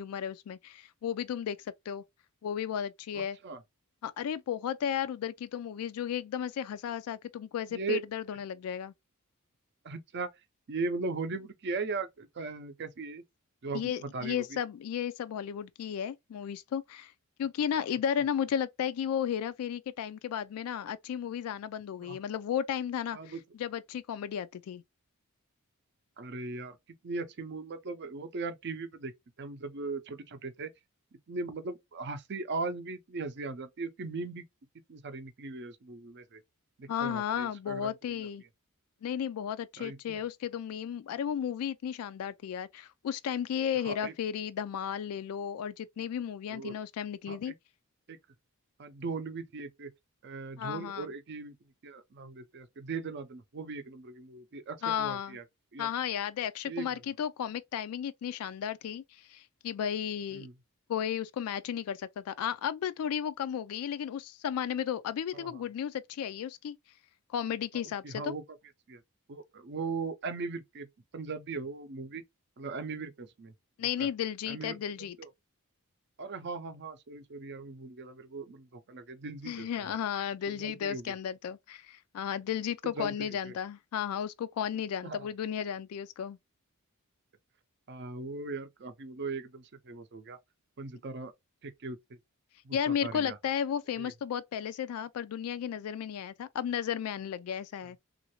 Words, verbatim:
उम्र है उसमें। वो भी तुम देख सकते हो, वो भी बहुत अच्छी है। अच्छा। हाँ, अरे बहुत है यार उधर की तो मूवीज जो कि एकदम ऐसे हंसा हंसा के तुमको ऐसे ये पेट दर्द होने लग जाएगा। अच्छा, ये मतलब हॉलीवुड की है या क- कैसी है जो आप ये बता रहे ये हो अभी? सब ये सब हॉलीवुड की है मूवीज तो। क्योंकि ना इधर है अच्छा। ना, मुझे लगता है कि वो हेरा फेरी के टाइम के बाद में ना अच्छी मूवीज आना बंद हो गई है, हाँ मतलब वो टाइम था ना हाँ, बस। जब अच्छी कॉमेडी आती थी। अरे यार कितनी अच्छी मूवी, मतलब वो तो यार टीवी पे देखते थे हम जब छोटे छोटे थे। इतनी मतलब हंसी, आज भी इतनी हंसी आ जाती है, उसकी मीम भी कितनी सारी निकली हुई है उस मूवी में से। देखता हाँ रहो, आप हाँ इंस्टाग्राम बहुत पे ही। जाती है। नहीं नहीं बहुत अच्छे यार अच्छे इतनी। है उसके तो मीम, अरे वो मूवी इतनी शानदार थी यार। उस टाइम की ये हाँ हेरा एक। फेरी, धमाल ले लो, और जितनी भी मूवियां थी और ना उस टाइम निकली हाँ थी। एक एक हाँ ढोल भी थी एक। अ, हाँ ढोल हाँ और एक ये भी थी, क्या नाम देते हैं उसके, दे दना दना, वो भी एक नंबर की मूवी थी, अक्षय कुमार की हाँ यार। हाँ यार हाँ याद है, अक्षय एक कुमार की नंबर। तो कॉमिक टाइमिंग इतनी शानदार थी कि भाई हम्म। कोई उसको मैच ही नहीं कर सकता था। आ, अब थोड़ी वो कम हो गई है, लेकिन उस जमाने में तो अभी भी हाँ देखो हाँ गुड न्यूज अच्छी आई है उसकी, कॉमेडी के हाँ, हिसाब उसकी से हाँ तो। वो काफी अच्छी है। वो वो एमी विर्क के, पंजाबी है वो मूवी, मतलब एमी विर्क है उसमें नहीं नहीं, दूसरा। दिलजीत एमी है, विर्क को जानते दिलजीत। हो? अरे हाँ हाँ हाँ, सॉरी सॉरी यार, मैं भूल गया था, मेरे को मतलब धोखा लग गया, दिलजीत है उसमें, हाँ हाँ। हाँ, तुम दिलजीत जानते है नहीं उसके होगे। अंदर तो। हाँ दिलजीत को तुम कौन जानते नहीं नहीं होगे। जानता। हाँ हाँ, उसको कौन नहीं जानता, पूरी हाँ दुनिया जानती है उसको। हाँ, वो यार काफी मतलब एकदम से फेमस हो गया। पंचतारा फेंक के उत्ते यार भूसा मेरे को तारिया। लगता है वो ये। फेमस तो बहुत पहले से था, पर दुनिया की नजर में नहीं आया था, अब नजर में आने लग गया, ऐसा है।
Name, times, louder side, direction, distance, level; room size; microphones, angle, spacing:
voice 1, 0.0-2.0 2.4-3.4 4.0-8.9 13.7-17.1 17.4-24.8 36.9-38.4 39.0-47.5 50.6-51.1 54.8-55.4 55.8-60.5 60.9-66.8 67.3-68.3 73.8-75.2 79.4-86.4 92.7-98.0, left 8 dB, 75° left, 0.3 m, -34 dB
voice 2, 3.1-3.6 7.7-8.0 9.8-10.3 10.7-13.2 13.6-14.6 22.0-22.2 23.1-23.4 26.2-26.8 27.0-29.1 29.4-30.7 31.3-34.4 34.9-36.4 36.8-38.3 39.8-40.2 43.8-44.1 46.5-46.7 47.3-47.5 48.1-48.2 48.8-49.9 50.2-51.6 51.8-55.4 55.7-55.9 56.6-57.0 60.3-60.5 65.3-65.6 67.8-68.4 68.9-69.0 69.3-70.9 71.1-72.2 72.6-73.5 74.0-74.1 74.5-75.3 76.2-80.0 80.5-81.1 82.8-83.5 85.0-85.3 87.9-90.4 90.8-91.3 91.6-92.2 92.6-93.4 94.0-94.1 97.8-97.9, right 3 dB, 50° right, 0.6 m, -39 dB
3.1 x 2.5 x 2.9 m
head